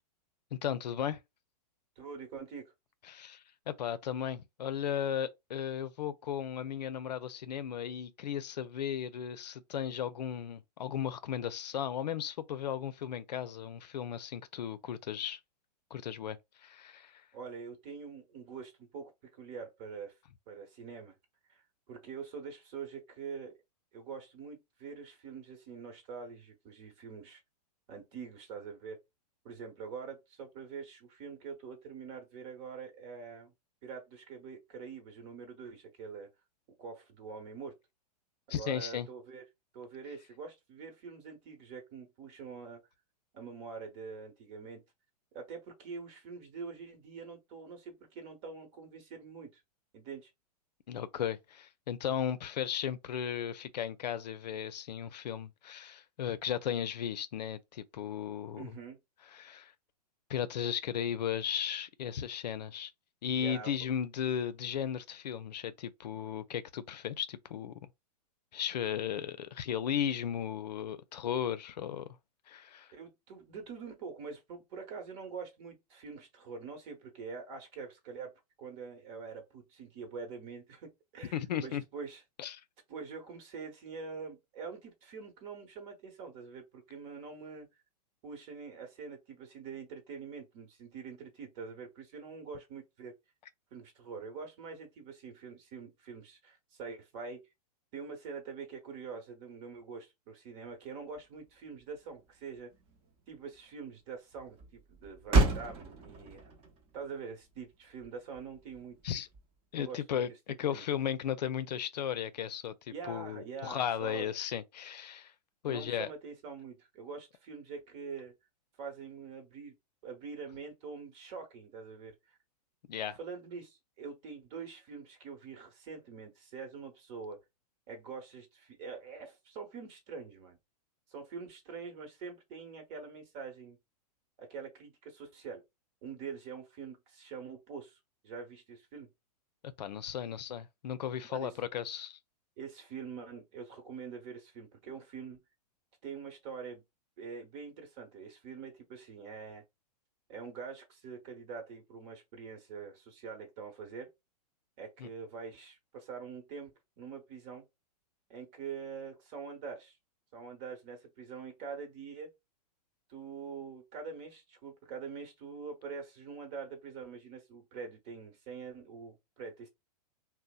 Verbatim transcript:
Então, tudo bem? Tudo e contigo. Epá, também. Olha, eh, eu vou com a minha namorada ao cinema e queria saber eh, se tens algum, alguma recomendação, ou mesmo se for para ver algum filme em casa, um filme assim que tu curtas, curtas bué. Olha, eu tenho um um gosto um pouco peculiar para, para cinema, porque eu sou das pessoas a que eu gosto muito de ver os filmes assim nostálgicos e filmes antigos, estás a ver? Por exemplo, agora, só para veres o filme que eu estou a terminar de ver agora é Pirata dos Cabe- Caraíbas, o número dois, aquele, O Cofre do Homem Morto. Sim, Agora sim. estou a ver, estou a ver esse. Eu gosto de ver filmes antigos, é que me puxam a, a memória de antigamente. Até porque os filmes de hoje em dia não estou, não sei porque não estão a convencer-me muito. Entendes? Ok. Então preferes sempre ficar em casa e ver assim um filme eh, que já tenhas visto, né? Tipo Uhum. Piratas das Caraíbas e essas cenas. E Yeah, pô. diz-me de, de género de filmes, é tipo, o que é que tu preferes? Tipo, eh, realismo, terror, ou... Eu, tu- de tudo um pouco, mas por, por acaso eu não gosto muito de filmes de terror, não sei porquê. Acho que é se calhar porque quando eu era puto sentia bué de medo, mas depois, depois eu comecei assim a. É um tipo de filme que não me chama a atenção, estás a ver? Porque me- não me puxa nem a cena tipo assim de entretenimento, de me sentir entretido, estás a ver? Por isso eu não gosto muito de ver filmes de terror. Eu gosto mais é tipo assim, filmes, sim- filmes sci-fi. Tem uma cena também que é curiosa do, do meu gosto para o cinema, que eu não gosto muito de filmes de ação, que seja tipo esses filmes de ação, tipo de Van Damme e estás a ver, esse tipo de filme de ação eu não tenho muito, não É gosto tipo muito desse tipo de aquele filmes. filme em que não tem muita história, que é só Yeah, tipo yeah, porrada e só assim. Pois não me chama é. atenção muito. Eu gosto de filmes é que fazem-me abrir, abrir a mente ou me choquem, estás a ver? Yeah. Falando nisso, eu tenho dois filmes que eu vi recentemente. Se és uma pessoa é que gostas de. fi- É, é- são filmes estranhos, mano. São filmes estranhos, mas sempre têm aquela mensagem, aquela crítica social. Um deles é um filme que se chama O Poço. Já viste esse filme? Epá, não sei, não sei. Nunca ouvi Mano, falar por esse, acaso. esse filme, mano, eu te recomendo a ver esse filme, porque é um filme que tem uma história é, bem interessante. Esse filme é tipo assim, é, é um gajo que se candidata aí por uma experiência social é que estão a fazer, é Hum. que vais passar um tempo numa prisão em que são andares. São andares nessa prisão e cada dia tu, cada mês, desculpa, cada mês tu apareces num andar da prisão. Imagina se o prédio tem cem an- o prédio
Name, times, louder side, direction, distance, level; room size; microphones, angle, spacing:
voice 1, 0.5-1.2 3.1-15.4 15.9-17.2 38.5-39.1 50.9-58.8 59.3-59.7 60.3-62.9 63.2-67.8 68.5-72.1 72.5-72.9 81.3-81.8 82.4-82.6 109.0-109.3 109.7-115.3 115.6-116.1 122.9-123.2 139.8-142.2 155.0-155.1, left 9 dB, 80° left, 0.5 m, -35 dB
voice 2, 2.0-2.7 17.3-20.2 20.5-21.1 21.5-21.6 21.9-23.5 23.9-27.4 27.9-29.0 29.4-33.5 33.8-36.3 36.8-37.7 38.5-39.4 39.7-42.8 43.3-44.8 45.3-49.6 49.9-50.3 58.6-59.0 63.3-63.7 72.9-78.3 78.6-82.2 82.9-87.7 88.2-93.1 93.7-97.4 97.9-102.7 103.3-106.5 106.9-109.0 109.8-110.9 112.9-114.3 115.6-118.3 118.8-119.8 120.0-122.1 123.1-127.4 127.9-130.6 131.1-133.8 134.4-135.6 136.0-139.1 141.2-141.6 142.6-145.4 146.0-146.8 147.2-149.6 150.3-154.1 154.8-157.7 158.3-160.0 160.3-162.3 163.1-169.7, right 5 dB, 45° right, 1.0 m, -45 dB
Motor vehicle (road), 101.1-109.9, right 3 dB, 25° right, 0.6 m, -35 dB
2.7 x 2.0 x 2.3 m
hypercardioid pair, 125°, 21 cm